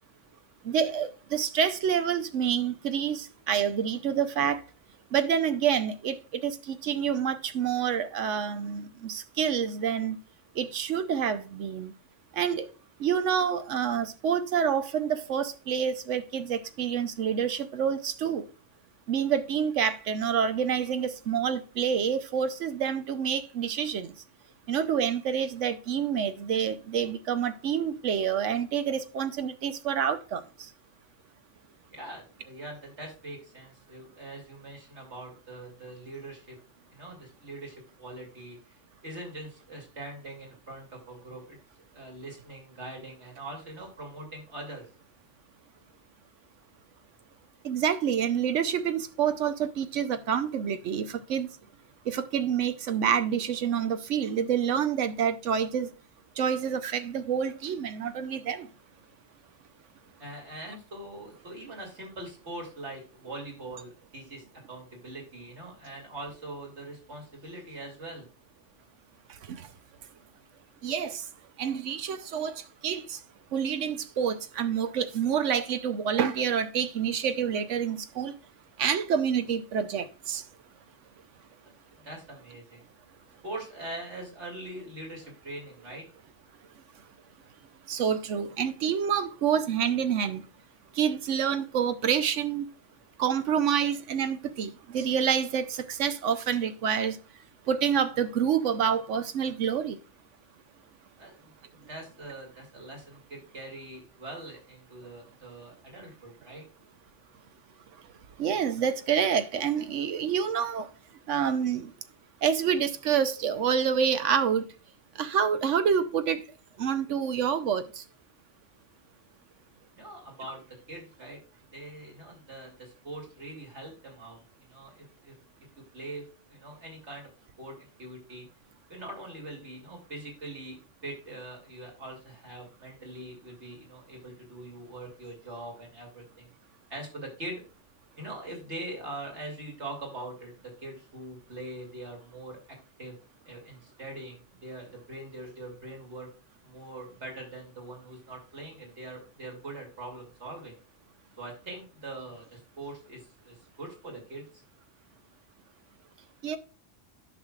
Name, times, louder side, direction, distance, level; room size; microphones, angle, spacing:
voice 1, 0.6-4.6 5.1-6.2 6.4-10.2 10.6-11.9 12.3-12.7 13.0-18.4 19.1-24.1 24.7-30.7 47.6-51.5 52.1-55.9 56.4-58.7 69.5-69.7 70.8-71.2 71.6-73.2 73.5-78.3 78.8-80.4 87.9-90.4 90.9-92.7 93.2-97.2 97.7-100.0 108.4-110.9 111.3-111.9 112.4-114.7 115.2-116.4 116.8-118.0 156.4-156.6, right 8 dB, 85° right, 1.1 m, -27 dB
voice 2, 31.9-36.6 36.9-38.8 39.0-41.6 41.9-44.9 60.2-68.3 81.6-82.8 83.4-86.1 101.2-106.6 120.0-121.4 121.7-124.4 124.7-125.3 125.8-127.3 127.6-128.4 128.9-130.8 131.0-136.5 136.9-137.6 138.2-142.6 143.0-143.2 143.5-146.3 146.6-150.8 151.4-154.6, right 2 dB, 65° right, 2.9 m, -42 dB
10.5 x 6.1 x 2.4 m
omnidirectional pair, 1.2 m